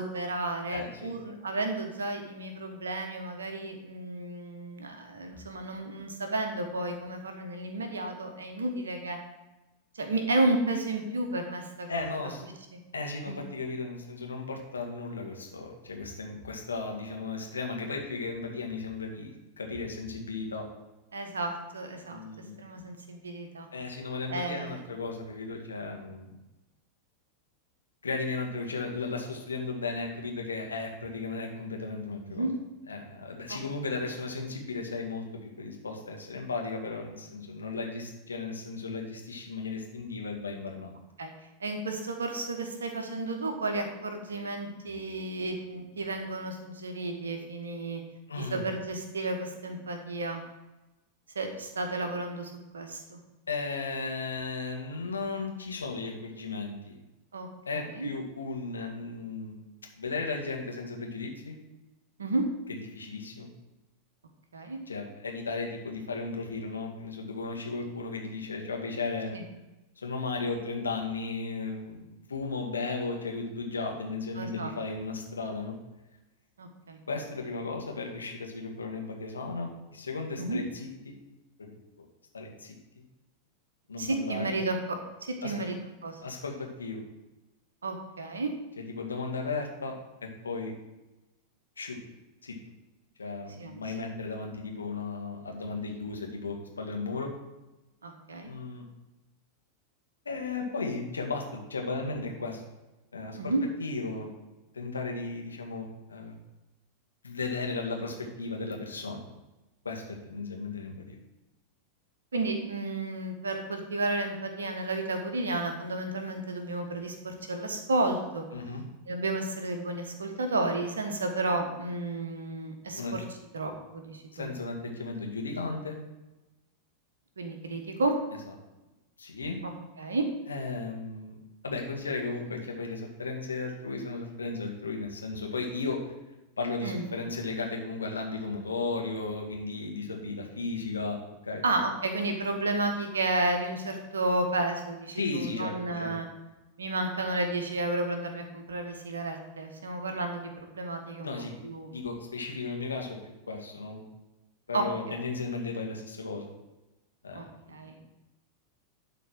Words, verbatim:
Superare, Eh, sì. pur avendo già i miei problemi o magari, mhmm, ehm, insomma non non sapendo poi come farlo nell'immediato, è inutile che cioè mi è un peso in più per me 'sta Eh no, cosa, s capisci? eh sì, ma Mh-mh. infatti capito, nel senso non porta a nulla questo cioè questa in questa diciamo estrema che poi più che empatia mi sembra di capire sensibilità. Esatto, esatto, Mhmm, estrema sensibilità. eh sì, no, ma l'empatia è Ehm un'altra cosa, capito, cioè, mhmm credimi è un'altra co cioè la la sto studiando bene e capito che è praticame è completamente un'altra cosa. Mh-mh. Eh, beh sì, comunque da persona sensibile sei molto più predisposta a essere empatica, però nel senso non la ges cioè nel senso la gestisci in maniera istintiva e vai in parlato. Okay. E in questo corso che stai facendo tu, quali accorgimenti, mhmm, ti vengono suggeriti ai fini di saper gestire questa empatia? Se state lavorando su questo. Ehm, non ci sono degli accorgimenti. È Okay. più un, mhmm, vedere la gente senza pregiudizi Mh-mh. che è difficilissimo. Okay. Cioè, evitare tipo di fare un profilo, no, che ne so, tu conosci qualcuno che ti dice: "Ciao piacere, Sì. sono Mario, ho trent anni, ehm, fumo, bevo", cioè tu tu già tendenzialmente ti fai Esatto. una strada, no? Okay. Questa è la prima cosa per riuscire a sviluppare un'empatia sana. Il secondo è Mh-mh. stare zitti, proprio tipo stare zitti, non Zitti in parlare. merito a co zitti in Asco merito a cosa? ascolto attivo. Okay. Cioè tipo domanda aperta e poi sciù, zitti. Cioè mai Silenzio. mettere davanti tipo una a domande chiuse, tipo spalle al muro. Okay. Mhmm E poi cioè basta, cioè banalmente è questo. Ehm, ascolto Mh-mh. attivo, tentare di diciamo, ehm, vedere dalla prospettiva della persona. Questo è tendenzialmente l'empatia. Quindi, mhmm, per coltivare l'empatia nella vita quotidiana fondamentalmente dobbiamo predisporci all'ascolto, Mh-mh. dobbiamo essere dei buoni ascoltatori senza però, mhmm, Un ate esporci troppo, dici tu. senza un atteggiamento giudicante. Quindi critico. Esatto. Sì. Okay. Ehm, vabbè considera che comunque cioè poi le sofferenze altrui sono sofferenze altrui, nel senso poi io parlo di Mh. sofferenze legate comunque all'ambito motorio, quindi disabilità fisica, okay? Ah, okay, quindi problematiche di un certo peso dici Sì, tu, sì, certo, non certo. mi mancano le dieci euro per andarmi a comprare le sigarette. Stiamo parlando di problematiche un No, po' sì, più dico specifico nel mio caso è più questo, no, però Okay. tendenzialmente poi è la stessa cosa. Eh. Okay.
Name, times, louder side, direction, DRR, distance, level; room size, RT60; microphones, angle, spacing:
voice 1, 0.0-9.2 9.9-12.0 12.7-12.8 13.3-13.4 21.1-22.2 22.6-23.7 24.3-24.8 32.3-32.5 33.5-33.6 41.2-41.3 41.6-48.0 48.3-50.4 51.3-53.2 57.3-57.5 57.7-58.1 62.2-62.4 64.5-64.8 69.3-69.4 74.4-74.7 76.6-77.0 80.4-80.6 84.0-85.7 86.0-86.2 87.8-88.5 93.6-93.8 98.0-98.5 103.3-103.6 112.3-118.4 119.1-123.2 123.5-124.5 127.4-128.2 129.6-129.7 130.0-130.2 136.8-137.0 141.6-146.3 146.8-151.3 151.6-151.9 154.7-155.1 157.3-158.0, right 2 dB, 70° right, 5 dB, 1.4 m, -32 dB
voice 2, 0.7-1.1 11.9-12.5 12.9-20.6 22.1-22.9 23.7-26.3 28.0-32.5 32.9-40.9 48.3-48.6 53.5-57.0 57.6-59.6 60.0-61.6 62.7-63.5 64.9-69.3 70.0-75.7 77.1-81.1 82.0-82.1 82.3-83.0 83.9-84.5 85.4-85.7 86.2-87.0 88.8-89.9 90.2-90.7 91.8-92.0 92.4-92.5 93.2-97.3 98.5-98.8 100.2-102.6 103.1-103.5 103.8-104.3 104.7-106.3 107.2-109.2 109.8-111.1 118.5-118.8 123.0-123.2 124.3-125.9 129.2-129.6 130.5-131.3 131.6-136.1 136.6-141.6 145.1-146.1 151.2-151.5 151.9-154.0 154.7-156.4 157.2-157.5, left 3 dB, 75° left, 1 dB, 1.7 m, -35 dB
11.5 x 4.1 x 6.2 m, 1.0 s
figure-of-eight pair, 90°, 0 cm